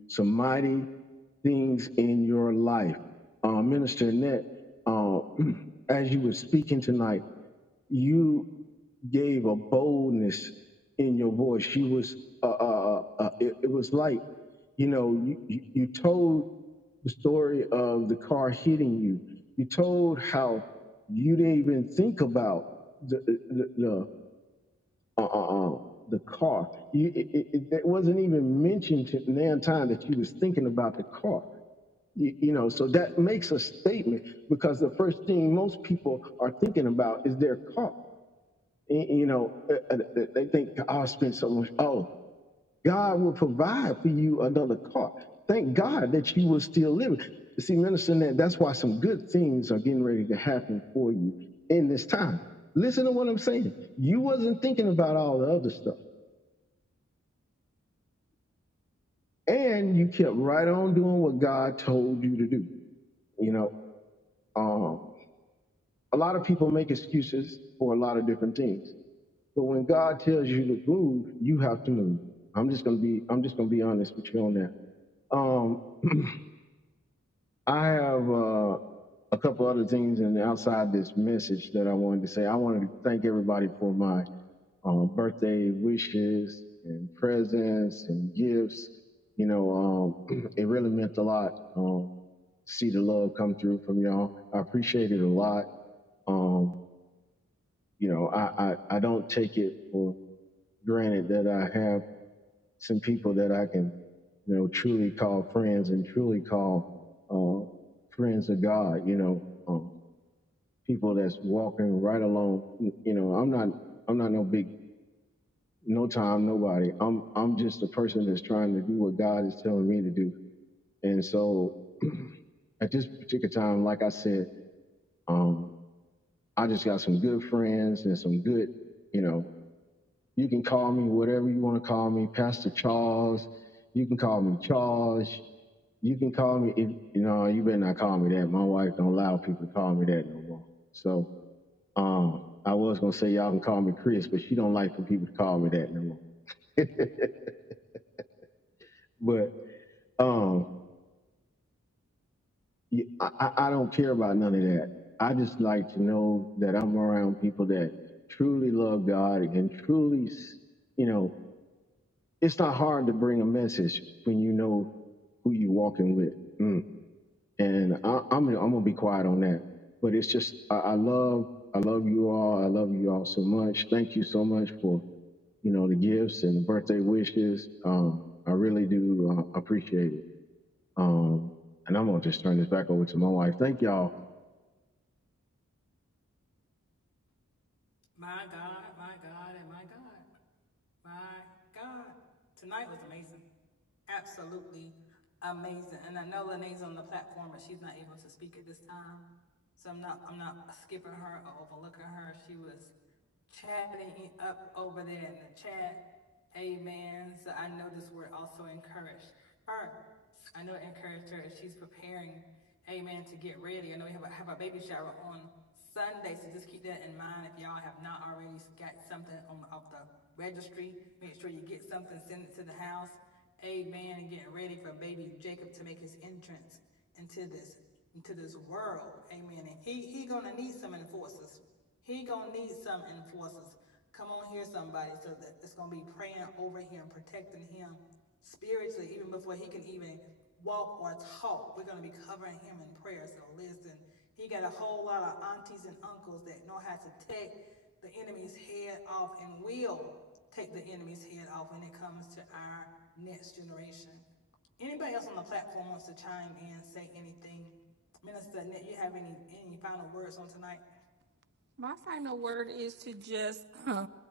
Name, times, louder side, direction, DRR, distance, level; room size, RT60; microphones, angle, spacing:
voice 1, 0.1-0.9 1.4-3.0 3.4-4.4 4.9-5.6 5.9-7.2 7.9-8.4 9.0-10.5 11.0-12.1 12.4-14.2 14.8-16.4 17.0-19.2 19.6-20.6 21.1-22.6 23.0-24.1 25.2-25.8 26.1-26.7 26.9-31.4 32.2-37.9 38.9-42.1 42.8-45.1 45.5-47.3 47.6-51.3 51.7-52.4 52.7-53.7 54.0-55.9 59.5-62.7 63.4-63.7 64.5-65.0 66.1-68.8 69.6-72.2 72.5-74.7 75.3-75.8 76.0-76.4 77.7-78.8 79.4-84.3 84.8-88.9 89.4-92.1 92.7-95.7 96.3-96.7 98.0-100.1 100.8-102.0 102.8-103.9 104.5-106.8 107.3-107.7 108.2-109.4 109.7-109.9 110.9-113.7 114.1-114.7 115.9-120.3 121.0-121.7 122.0-122.4 122.8-124.5 125.3-125.7 126.6-128.7 129.1-129.4 130.4-133.5 133.9-135.4 136.0-140.6 140.9-141.3 142.0-142.4 142.6-146.2 146.8-147.3 149.2-149.5 150.2-150.6 152.9-154.9 155.2-157.9 158.3-160.6 161.0-161.3 162.4-164.0 164.3-164.9 165.4-166.8 167.6-169.6 170.0-171.5 171.7-175.0 175.6-180.2 181.0-181.5 181.9-184.1, left 1 dB, 15° left, 9 dB, 0.9 m, -27 dB
voice 2, 188.2-190.2 191.0-192.1 192.6-193.4 194.1-194.9 195.4-199.2 199.8-202.8 203.5-206.0 206.5-210.0 210.4-212.4 212.8-215.5 215.9-220.1 220.3-220.9 221.2-223.1 223.6-226.6 227.1-227.7 228.2-231.6 232.1-233.7 234.1-238.0 238.4-240.2 240.6-244.0 244.4-247.5 248.0-250.1 250.5-252.9 253.2-254.2 254.8-257.7 258.2-260.8, left 2 dB, 75° left, 5 dB, 4.1 m, -43 dB
voice 3, 261.8-264.1, right 4 dB, 50° right, 13 dB, 0.9 m, -37 dB
26.5 x 23.0 x 9.3 m, 1.2 s
head